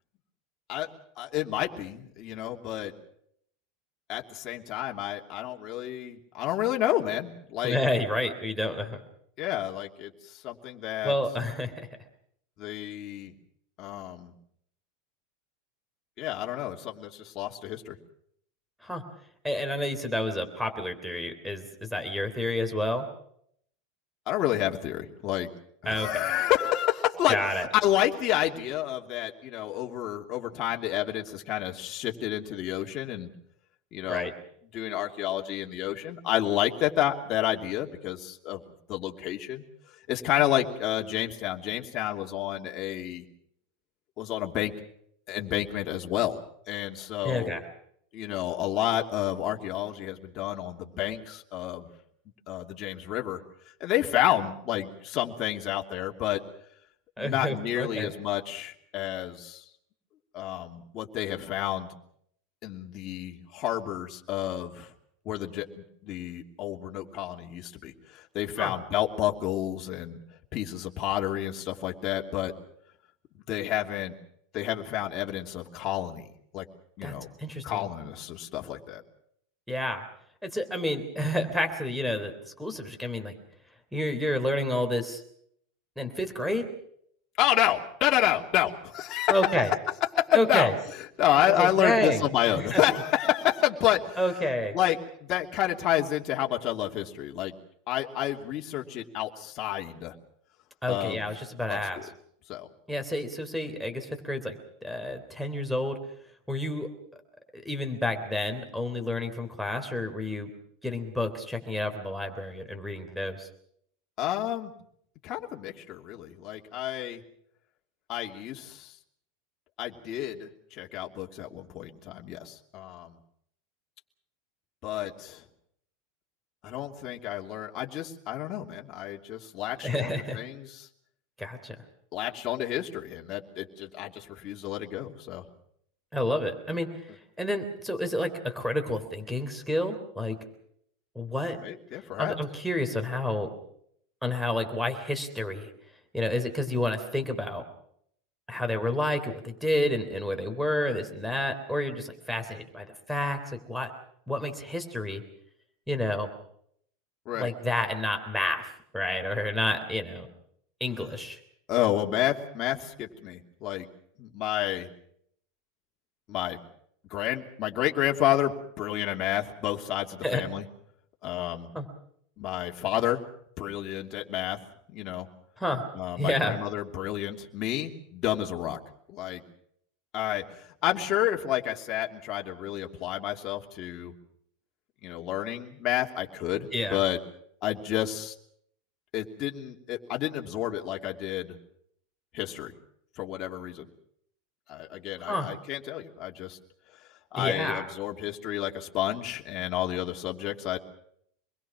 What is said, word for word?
I, I it might be, you know, but at the same time, I I don't really I don't really know, man. Like, Yeah, you're right, we don't know. yeah, like it's something that Well the um yeah, I don't know. It's something that's just lost to history. Huh, and and I know you said that was a popular theory. Is is that your theory as well? I don't really have a theory. Like, Okay, like got it. I like the idea of that, you know, over over time the evidence has kind of shifted into the ocean and, you know, Right. doing archaeology in the ocean. I like that that that idea because of the location. It's kind of like uh, Jamestown. Jamestown was on a was on a bank embankment as well, and Yeah, so okay. you know a lot of archaeology has been done on the banks of uh, the James River, and they found like some things out there, but not nearly Okay. as much as um, what they have found in the harbors of where the J- the old Renault colony used to be. They Huh, found belt buckles and pieces of pottery and stuff like that, but they haven't they haven't found evidence of colony, like, you that's know, interesting. colonists or stuff like that. Yeah. It's a I mean, back to the, you know, the school subject, I mean, like, you're you're learning all this in fifth grade? Oh, no. No, no, no, no. Okay, No. okay. No, I I Well, learned this on dang. my own. But, Okay. like, that kinda ties into how much I love history. Like, I I research it outside Okay, yeah, I of was just about to of ask. school. So, Yeah, say so say, I guess fifth grade's, like, uh, ten years old. Were you, uh, even back then, only learning from class, or were you getting books, checking it out from the library, and reading those? um, kind of a mixture, really. Like, I I used I did check out books at one point in time, yes. Um, but I don't think I learned I just I don't know, man. I just latched on to things, Gotcha. latched onto history, and that it just I just refuse to let it go. So, I love it. I mean, and then so is it like a critical thinking skill? Like, what may- yeah, I'm I'm perhaps. curious on how on how, like, why history? You know, is it because you wanna think about how they were like and what they did and and where they were, this and that, or you're just, like, fascinated by the facts? Like, what what makes history, you know, Right. like that and not math, right? Or not, you know, English? Oh, well, math math skipped me. Like my my grand my great grandfather, brilliant at math, both sides of the family. Um, Huh. my father, brilliant at math, you know. Huh. Uh, my Yeah. grandmother, brilliant. Me, dumb as a rock. Like I I'm sure if like I sat and tried to really apply myself to, you know, learning math, I could, Yeah. but I just it didn't it, I didn't absorb it like I did history for whatever reason. I, again, I, I Huh. can't tell you. I just I Yeah. absorbed history like a sponge, and all the other subjects I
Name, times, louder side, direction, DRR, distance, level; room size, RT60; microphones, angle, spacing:
voice 1, 1.2-2.9 4.1-7.8 9.4-11.1 12.6-13.3 13.8-14.3 16.2-18.0 24.3-25.5 25.8-33.3 33.9-34.3 34.7-38.6 38.9-39.6 40.1-43.2 44.2-44.7 45.3-46.4 46.7-47.6 48.1-51.9 52.5-53.4 53.8-56.4 57.2-59.6 60.3-61.9 62.6-64.9 65.2-70.2 70.5-72.5 73.5-74.1 74.5-76.3 76.5-76.7 77.0-77.3 77.6-79.0 87.4-89.7 90.1-90.7 91.2-94.2 94.7-97.5 97.9-100.1 100.9-101.3 101.7-102.0 102.5-102.7 114.2-114.7 115.2-117.2 118.1-118.9 119.8-123.1 124.8-125.4 126.6-130.9 132.1-135.4 141.6-142.3 157.3-157.5 161.7-163.9 164.2-164.9 166.3-166.6 167.1-170.6 171.2-171.7 172.4-173.2 173.6-174.6 174.9-175.3 175.9-178.8 179.1-179.4 180.1-184.1 185.0-187.2 187.6-188.3 189.1-191.5 192.3-192.7 193.2-193.9 194.7-196.6 197.3-200.8, left 13 dB, 35° left, 1 dB, 2.8 m, -30 dB
voice 2, 7.6-9.0 11.0-11.9 18.8-19.0 19.4-23.1 25.9-26.2 27.3-27.7 34.1-34.3 47.2-47.6 57.2-58.1 68.6-68.7 77.0-77.1 77.4-77.9 79.7-80.0 80.4-82.3 82.6-83.3 83.9-85.2 86.0-86.7 89.3-89.7 90.3-90.7 91.5-92.3 92.5-92.8 94.2-94.7 100.8-102.0 102.9-106.0 106.5-106.9 107.5-110.5 110.8-113.5 129.8-130.4 131.4-131.8 136.1-137.1 137.4-140.4 141.2-141.6 142.2-143.5 144.2-145.7 146.1-147.6 148.5-153.9 154.3-155.2 155.9-156.3 157.3-160.3 160.8-161.4 170.2-170.4 171.7-171.9 175.6-175.8 176.2-176.6 186.7-187.0 195.2-195.5 197.4-197.9, left 1 dB, ahead, 9 dB, 3.5 m, -29 dB
26.5 x 21.5 x 6.1 m, 0.68 s
supercardioid pair, 160°, 0 cm